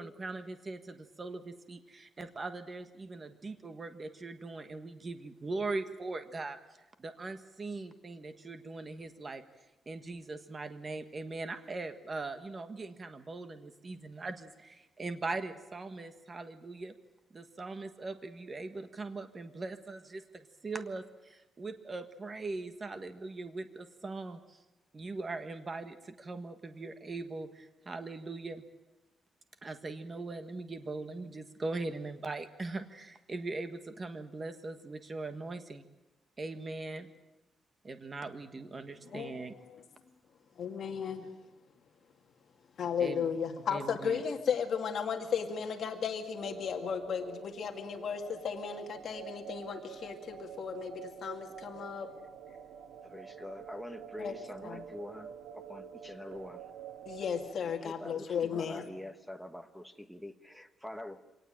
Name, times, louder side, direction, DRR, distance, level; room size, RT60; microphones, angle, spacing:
voice 1, 0.0-6.6 7.0-9.4 9.9-16.9 17.3-24.4 24.9-28.6 29.6-35.8 36.4-37.1 37.8-39.5 43.0-43.2 43.7-44.2, right 3 dB, 25° right, 9 dB, 1.5 m, -40 dB
voice 2, 39.0-39.8 40.6-41.3 42.8-52.1 54.2-54.8 57.1-58.8, left 7 dB, 50° left, 4 dB, 2.2 m, -35 dB
sound 1, 46.4-57.5, right 9 dB, 80° right, 1.3 m, -48 dB
voice 3, 53.0-56.6 57.6-61.2, left 1 dB, ahead, 6 dB, 1.3 m, -45 dB
25.0 x 18.5 x 9.0 m, 1.0 s
cardioid pair, 165°, 0 cm